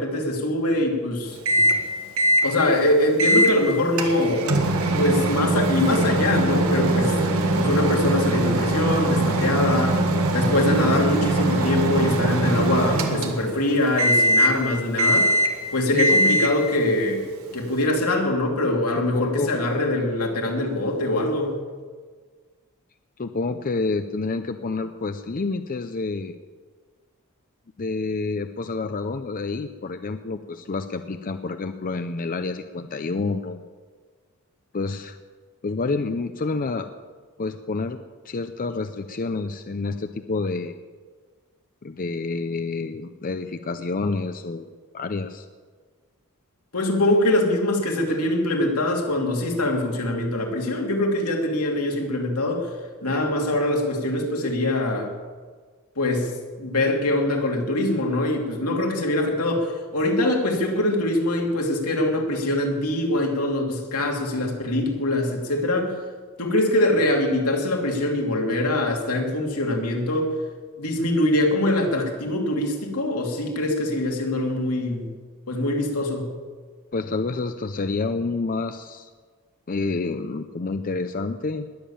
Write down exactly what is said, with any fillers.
se sube y pues, o sea, entiendo que a lo mejor no, pues más, y más allá, ¿no? Pero pues una persona se le infección, estateada, después de nadar muchísimo tiempo y estar en el agua súper fría y sin armas ni nada, pues sería complicado que, que pudiera hacer algo, ¿no? Pero a lo mejor que se agarre del lateral del bote o algo. Supongo que tendrían que poner pues límites de de pues agarradón de ahí, por ejemplo, pues las que aplican, por ejemplo, en el área cincuenta y uno, pues, pues varios, suelen a, pues poner ciertas restricciones en este tipo de, de, de edificaciones o áreas. Pues supongo que las mismas que se tenían implementadas cuando sí estaba en funcionamiento la prisión, yo creo que ya tenían ellos implementado, nada más ahora las cuestiones pues sería pues ver qué onda con el turismo, ¿no? Y pues no creo que se viera afectado. Ahorita la cuestión con el turismo ahí, pues es que era una prisión antigua y todos los casos y las películas, etcétera. ¿Tú crees que de rehabilitarse la prisión y volver a estar en funcionamiento disminuiría como el atractivo turístico o sí crees que seguiría siendo algo muy, pues muy vistoso? Pues tal vez hasta sería aún más eh, como interesante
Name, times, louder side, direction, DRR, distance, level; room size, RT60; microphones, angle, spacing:
voice 1, 0.0-1.4 2.4-4.5 4.9-7.2 7.6-10.0 10.3-15.3 15.7-17.2 17.5-21.5 46.7-52.7 53.0-55.1 56.0-56.3 56.6-65.9 66.4-70.3 70.8-75.1 75.5-76.3, left 1 dB, 80° left, 1 dB, 2.8 m, -23 dB
Microwave oven, 1.5-1.9 2.2-2.5 3.2-3.5 4.0-13.6 14.0-14.6 15.0-15.6 16.0-16.6, right 1 dB, 70° right, 1.7 m, -21 dB
voice 2, 19.1-19.5 23.2-26.4 27.8-33.6 34.7-35.2 35.6-36.9 37.4-38.0 38.2-40.7 41.8-45.5 76.9-79.1 79.7-81.7, left 3 dB, 40° left, 9 dB, 0.5 m, -28 dB
20.5 x 7.4 x 8.6 m, 1.5 s
head